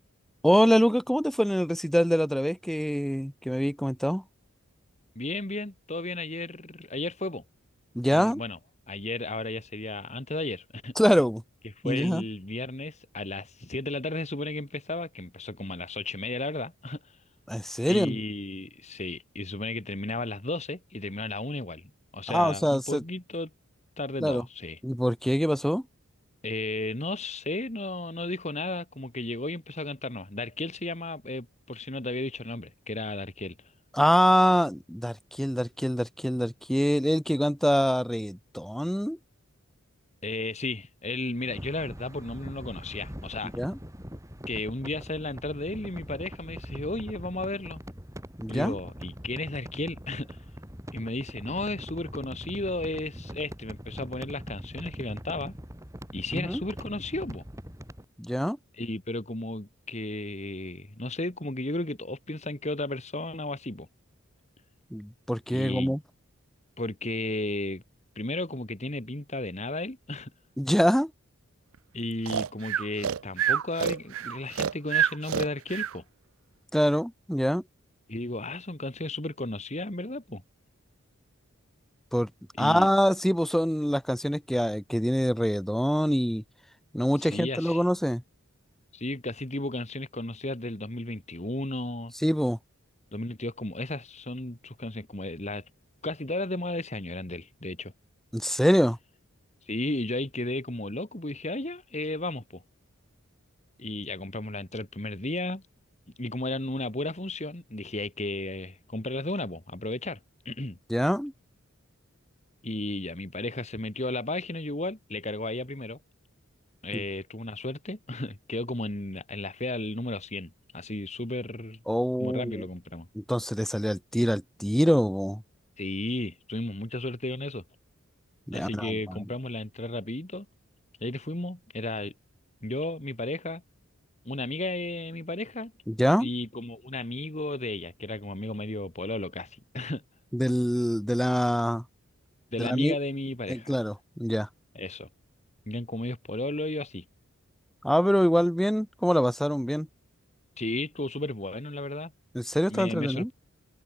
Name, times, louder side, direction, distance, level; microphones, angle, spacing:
voice 1, 0.4-4.2 7.9-8.4 10.9-11.4 11.8-12.2 17.5-18.2 22.3-23.0 24.2-24.4 24.8-25.8 33.9-39.2 43.6-43.8 48.4-48.8 56.3-56.6 58.2-58.6 64.9-66.0 70.6-71.1 76.7-77.6 82.1-82.3 82.6-86.4 86.9-88.2 92.2-92.6 98.3-99.0 110.9-111.3 116.9-117.0 121.9-122.7 123.1-125.4 128.5-129.2 135.9-136.3 140.3-141.8 142.6-142.9 143.5-144.5 147.8-149.9 152.3-153.3, equal, ahead, 1.5 m, -25 dB
voice 2, 5.2-7.4 8.1-8.6 8.9-10.9 11.8-17.0 17.9-23.5 24.0-24.8 26.4-33.6 40.2-43.5 44.5-47.8 48.5-50.4 50.9-55.6 56.1-57.4 58.8-63.9 65.5-65.9 66.8-67.8 68.2-70.3 71.9-76.0 78.1-80.4 82.6-82.9 87.2-87.8 88.9-92.1 93.1-95.6 96.0-97.9 99.7-102.6 103.8-105.6 106.2-110.2 110.5-110.8 112.6-116.0 116.8-121.8 122.2-123.1 125.8-127.6 128.5-130.5 131.0-132.1 132.6-133.6 134.2-135.7 136.2-140.0 142.5-143.8 144.8-145.1 145.7-147.0 150.6-152.1 152.7-153.3, left 2 dB, 30° left, 1.9 m, -34 dB
sound 1, 41.4-58.1, equal, 15° right, 6.7 m, -42 dB
Breathing, 72.3-76.0, right 8 dB, 75° right, 0.5 m, -27 dB
head